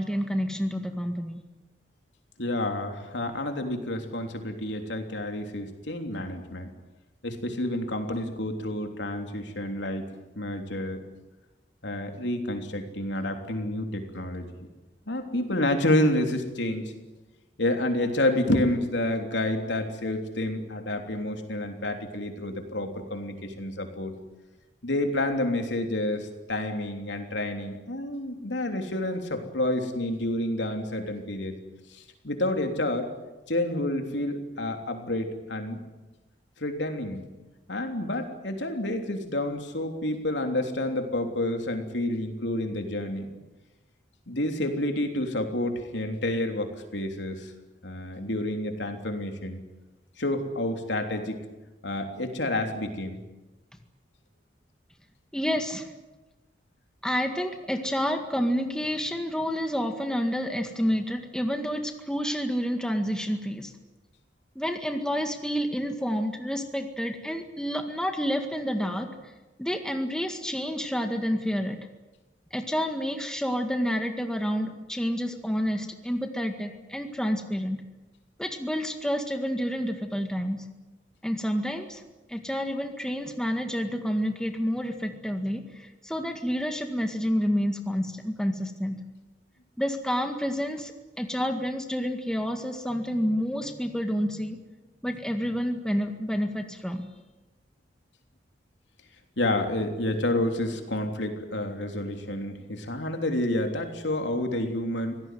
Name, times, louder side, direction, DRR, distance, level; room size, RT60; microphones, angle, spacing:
voice 1, 0.0-1.4 55.3-55.9 57.0-63.7 64.6-69.3 69.6-71.8 72.5-77.8 78.4-80.6 81.2-82.0 82.3-89.0 89.8-94.6 95.0-97.1, equal, 5° left, 5 dB, 1.9 m, -29 dB
voice 2, 2.4-6.7 7.2-10.1 10.3-11.0 11.8-14.7 15.1-16.9 17.6-24.1 24.8-31.6 31.9-33.1 33.5-35.8 36.6-37.3 37.7-43.3 44.3-47.5 47.8-49.6 50.2-51.4 51.8-53.2 99.4-105.2, left 1 dB, 80° left, 5 dB, 3.3 m, -29 dB
25.5 x 17.5 x 9.4 m, 1.1 s
head